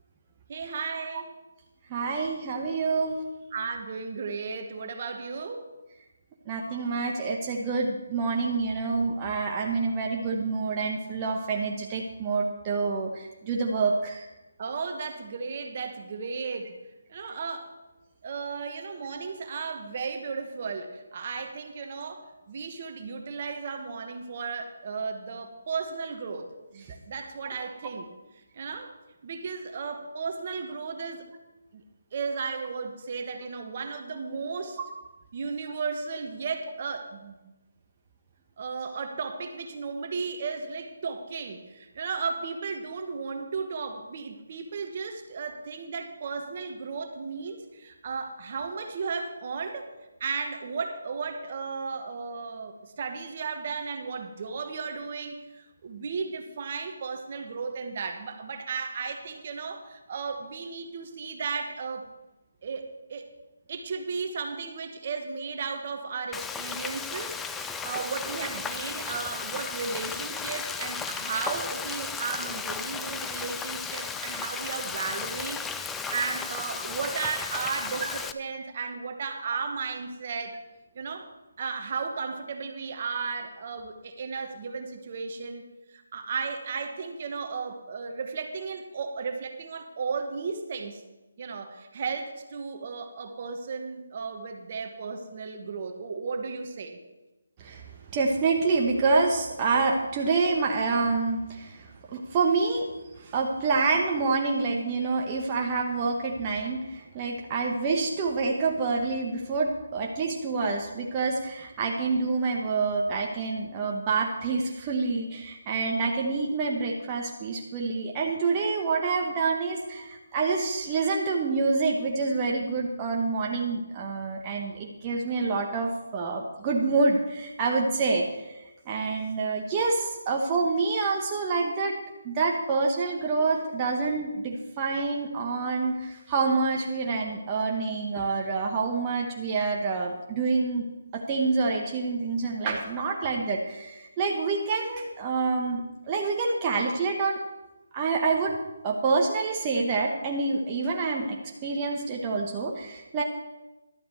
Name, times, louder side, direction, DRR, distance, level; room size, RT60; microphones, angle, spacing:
voice 1, 0.5-1.3 3.5-5.7 14.6-16.8 17.1-17.7 18.2-28.1 28.5-28.9 29.2-31.3 31.7-31.8 32.1-34.8 35.3-37.4 38.6-49.9 50.2-62.1 62.6-63.3 63.7-80.6 80.9-81.3 81.6-91.0 91.4-97.0, right 5 dB, 45° right, 6 dB, 1.1 m, -34 dB
voice 2, 1.9-3.2 6.5-14.3 97.6-97.8 98.1-102.9 103.1-132.0 132.2-147.4 147.9-148.6 148.8-153.2, right 4 dB, 25° right, -1 dB, 0.9 m, -27 dB
Frying (food), 66.3-78.3, left 5 dB, 5° left, 0.4 m, -35 dB
11.5 x 4.9 x 8.2 m, 1.1 s
figure-of-eight pair, 160°, 0 cm